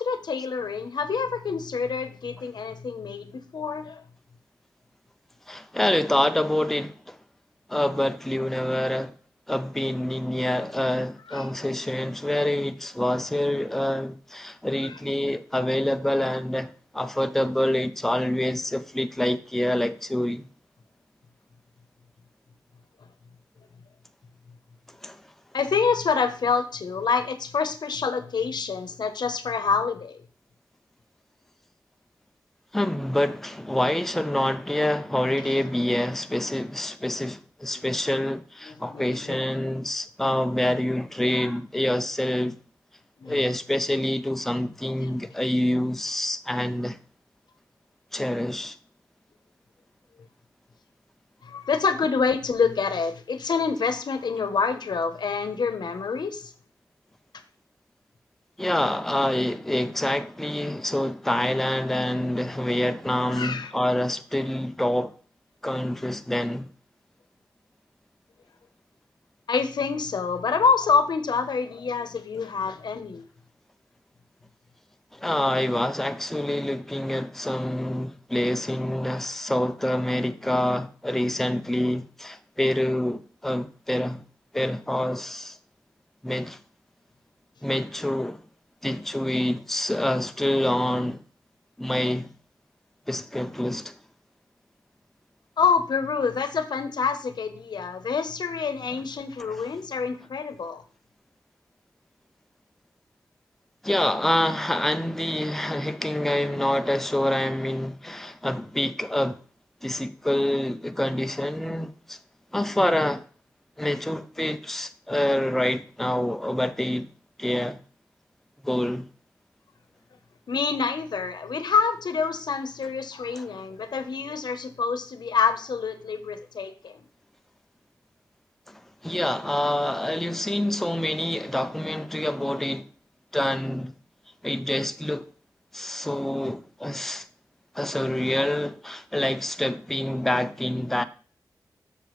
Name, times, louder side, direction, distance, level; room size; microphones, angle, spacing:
voice 1, 0.0-4.0 11.3-11.4 25.5-30.2 38.7-39.4 43.2-43.3 51.4-56.5 63.3-63.7 69.5-73.3 95.6-100.8 120.5-127.0, left 5 dB, 75° left, 0.8 m, -27 dB
voice 2, 5.5-7.2 7.7-9.2 9.5-20.5 25.0-25.2 32.7-42.6 43.3-47.0 48.1-48.8 58.6-65.1 65.6-66.7 75.1-84.2 84.5-85.6 86.2-86.6 87.6-88.4 88.8-91.2 91.8-92.3 93.1-94.0 99.5-99.7 103.8-109.4 109.8-112.2 112.5-113.2 113.8-117.1 117.4-117.8 118.6-119.1 123.4-123.5 128.7-132.9 133.3-133.9 134.4-135.3 135.7-137.3 137.7-141.0, left 1 dB, 5° left, 0.5 m, -26 dB
6.9 x 6.7 x 3.1 m
cardioid pair, 60°, 7 cm